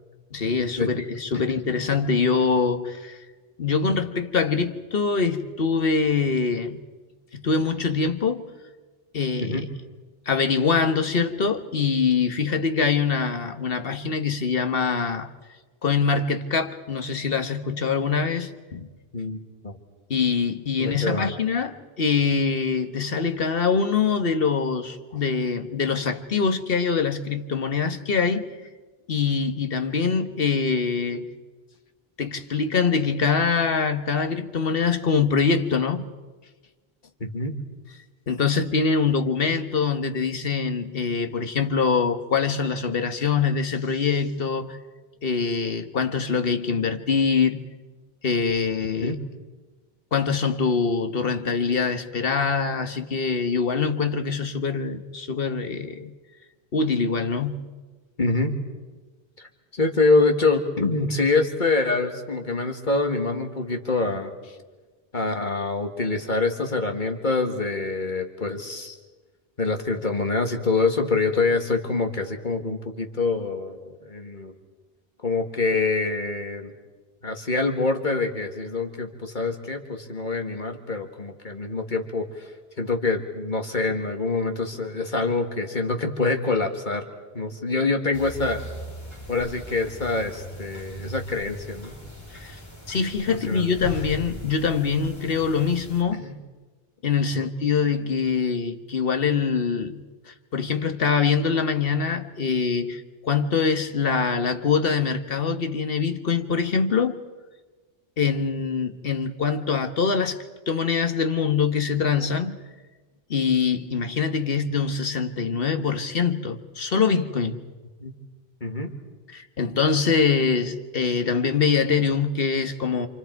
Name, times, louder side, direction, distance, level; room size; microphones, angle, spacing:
voice 1, 0.3-3.2 3.6-6.8 7.3-8.5 9.1-9.7 10.3-15.3 15.8-18.9 20.1-28.5 29.1-31.3 32.2-36.1 38.3-44.8 45.2-47.7 48.2-49.2 50.1-56.1 56.7-57.7 92.3-92.6 92.9-96.2 97.0-107.2 108.2-110.4 110.7-112.6 113.3-117.6 119.3-123.1, left 5 dB, 65° left, 1.6 m, -24 dB
voice 2, 19.1-19.8 20.8-21.3 37.2-37.6 49.0-49.2 58.2-58.6 59.4-59.5 59.7-64.3 65.1-68.9 69.6-74.6 75.2-76.7 77.2-82.5 82.8-87.0 87.3-88.6 89.3-92.0 93.3-93.7 96.1-96.3 97.2-97.5 118.0-118.1 118.6-118.9, left 3 dB, 50° left, 2.3 m, -25 dB
sound 1, 88.1-96.0, equal, 15° left, 6.7 m, -39 dB
28.0 x 27.5 x 4.7 m
omnidirectional pair, 1.0 m